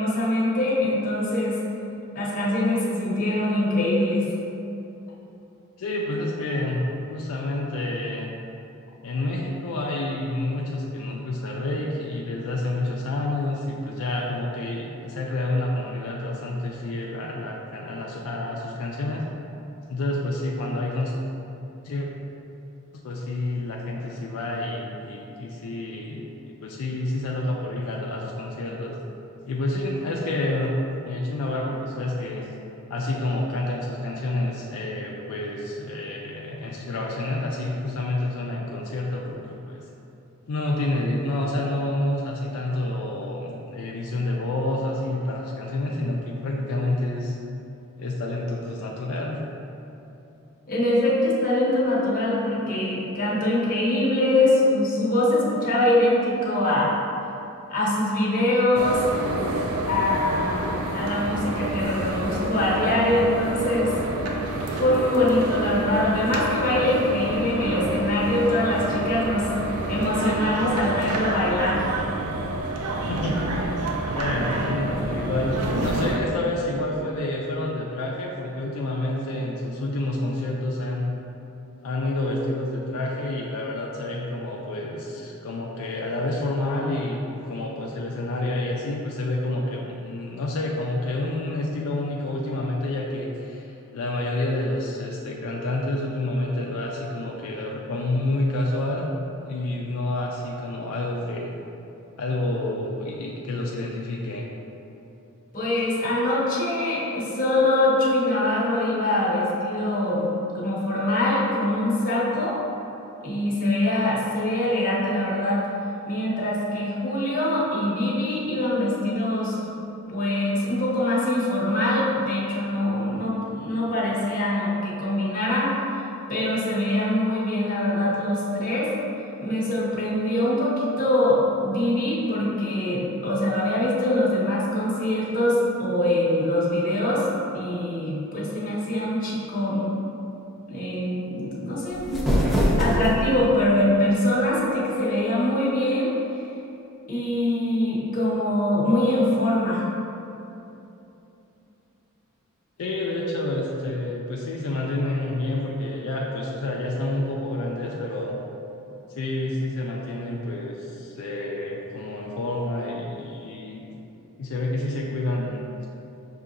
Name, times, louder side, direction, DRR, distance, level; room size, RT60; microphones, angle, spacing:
voice 1, 0.0-1.6 2.1-4.2 50.7-56.9 57.7-59.0 59.9-63.9 64.7-69.5 69.9-71.9 105.5-112.6 113.2-115.6 116.1-119.7 120.1-125.8 126.3-128.9 129.4-137.3 137.5-139.9 140.7-142.3 142.8-146.2 147.1-149.8, left 1 dB, 40° left, -6 dB, 0.8 m, -23 dB
voice 2, 5.8-6.8 7.1-8.3 9.0-19.2 19.9-21.1 21.8-22.1 23.0-29.0 29.5-30.8 31.0-32.5 32.9-39.8 40.5-47.4 48.0-49.4 73.1-73.7 74.1-81.1 81.8-101.5 102.2-104.5 152.8-158.4 159.1-163.9 164.4-165.9, left 2 dB, 80° left, -1 dB, 0.4 m, -28 dB
sound 1, 58.7-76.2, right 1 dB, 85° right, 0.5 m, -28 dB
sound 2, 141.9-143.5, equal, ahead, 0.4 m, -23 dB
5.8 x 2.7 x 2.5 m, 2.9 s
head